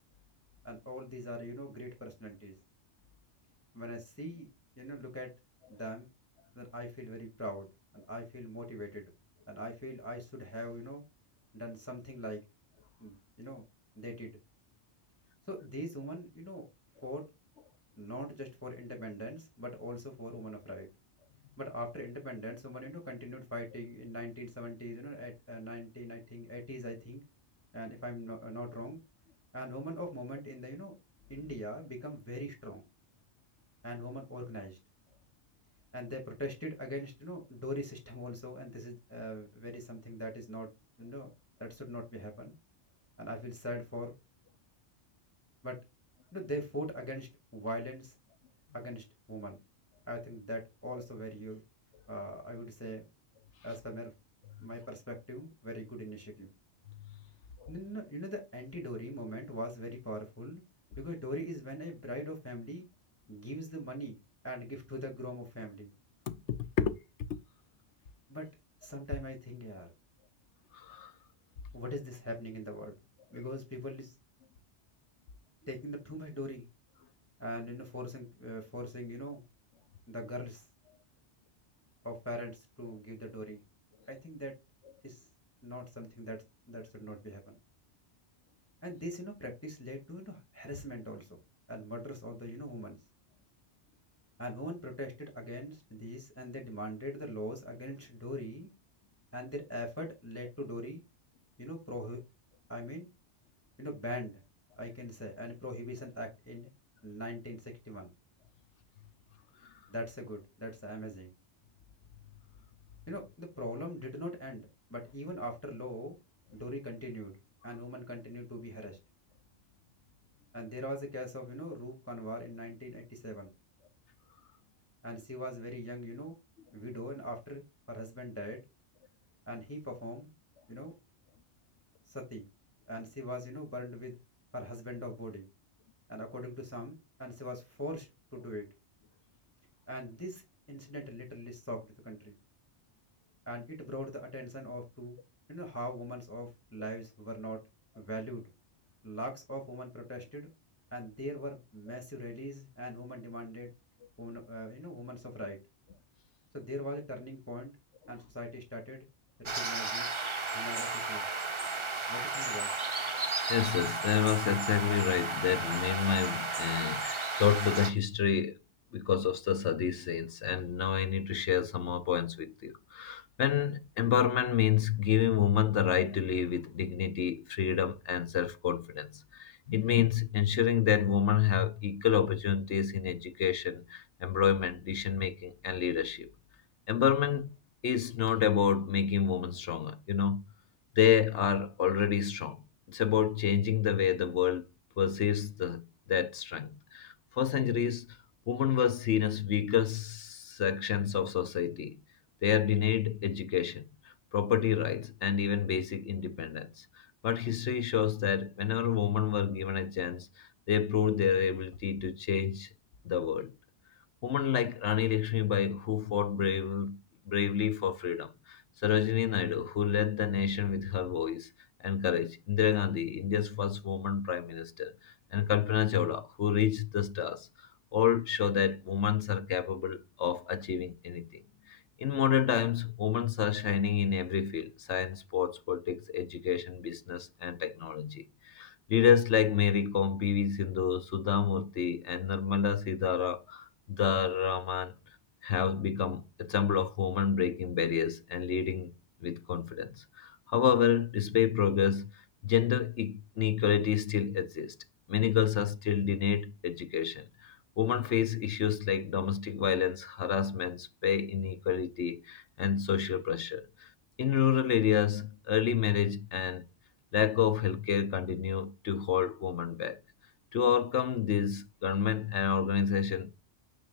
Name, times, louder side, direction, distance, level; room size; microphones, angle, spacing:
voice 1, 0.6-2.5 3.7-4.5 4.8-5.3 5.7-6.1 6.6-9.1 9.5-11.0 11.5-12.4 13.0-13.6 14.0-14.4 15.5-16.7 17.0-17.2 18.0-20.9 21.6-27.2 27.7-29.0 29.5-30.9 31.3-32.8 33.8-34.8 35.9-40.7 41.0-41.3 41.6-42.5 43.2-44.1 45.6-45.8 46.3-48.1 48.7-49.6 50.1-51.6 52.1-53.1 53.6-54.1 54.6-56.5 57.7-60.6 61.0-62.9 63.3-64.2 64.4-65.9 68.3-68.5 68.8-69.9 71.7-73.0 73.3-74.1 75.6-76.7 77.4-79.4 80.1-80.6 82.0-83.6 84.1-84.5 85.0-85.2 85.6-87.6 88.8-91.3 91.7-93.0 94.4-98.7 99.3-101.0 101.6-102.2 102.7-103.1 103.8-104.3 104.8-106.7 107.0-108.1 109.9-111.3 113.1-116.2 116.5-117.3 117.6-119.0 120.5-123.5 125.0-126.3 126.7-128.6 129.5-130.3 130.7-130.9 132.1-132.5 132.9-134.2 134.5-135.5 136.1-138.7 139.9-140.4 140.7-142.4 143.5-145.2 145.5-147.6 148.0-148.4 149.0-150.5 150.9-153.7 154.2-155.6 156.5-157.7 158.1-159.0 159.4-160.1 160.5-161.3 162.1-162.7, equal, 10° left, 2.3 m, -42 dB
sound 1, 159.5-167.9, right 3 dB, 30° right, 1.0 m, -34 dB
voice 2, 163.5-168.6 168.9-186.3 186.9-187.5 187.8-190.4 191.0-194.6 195.0-198.1 198.5-202.0 202.4-203.9 204.3-206.8 207.2-212.7 213.0-213.5 214.2-217.0 217.3-221.5 221.8-224.9 225.3-227.5 227.9-231.4 231.7-244.9 245.4-248.9 249.2-252.1 252.4-254.7 255.1-263.9 264.2-266.7 267.1-270.0 270.5-273.3, left 9 dB, 90° left, 1.1 m, -29 dB
9.0 x 5.1 x 2.5 m
omnidirectional pair, 1.1 m